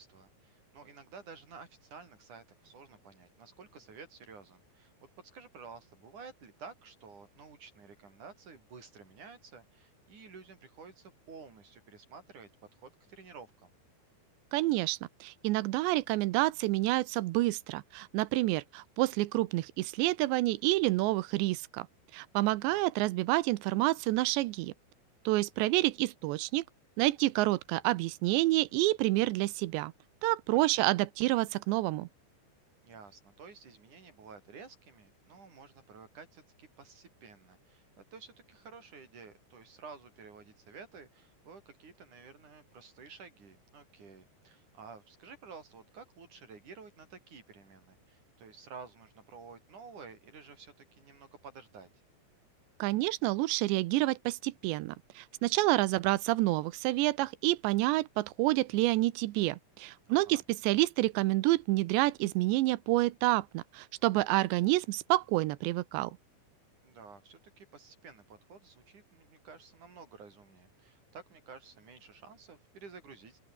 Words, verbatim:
руководства. Но иногда даже на официальных сайтах сложно понять, насколько совет серьезен. Вот подскажи, пожалуйста, бывает ли так, что научные рекомендации быстро меняются, и людям приходится полностью пересматривать подход к тренировкам? Конечно, иногда рекомендации меняются быстро, например, после крупных исследований или новых рисков. Помогает разбивать информацию на шаги, то есть проверить источник, найти короткое объяснение и пример для себя. Так проще адаптироваться к новому. Ясно. То есть изменения бывают резкими, но можно привыкать все-таки постепенно. Это все-таки хорошая идея. То есть сразу переводить советы в какие-то, наверное, простые шаги. Окей. А скажи, пожалуйста, вот как лучше реагировать на такие перемены? То есть сразу нужно пробовать новое или же все-таки немного подождать? Конечно, лучше реагировать постепенно. Сначала разобраться в новых советах и понять, подходят ли они тебе. Многие Ага. специалисты рекомендуют внедрять изменения поэтапно, чтобы организм спокойно привыкал. Да, все-таки постепенный подход звучит, м, мне кажется, намного разумнее. Так, мне кажется, меньше шансов перезагрузить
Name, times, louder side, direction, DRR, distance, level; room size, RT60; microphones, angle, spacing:
voice 1, 0.0-4.9 5.2-13.7 22.4-22.8 30.5-30.8 32.8-51.9 60.1-60.4 66.8-73.4, right 5 dB, 45° right, 6.7 m, -52 dB
voice 2, 14.5-21.9 22.1-24.7 25.3-26.6 27.0-29.9 30.2-32.1 52.8-66.2, right 18 dB, 90° right, 3.1 m, -28 dB
open air
omnidirectional pair, 5.0 m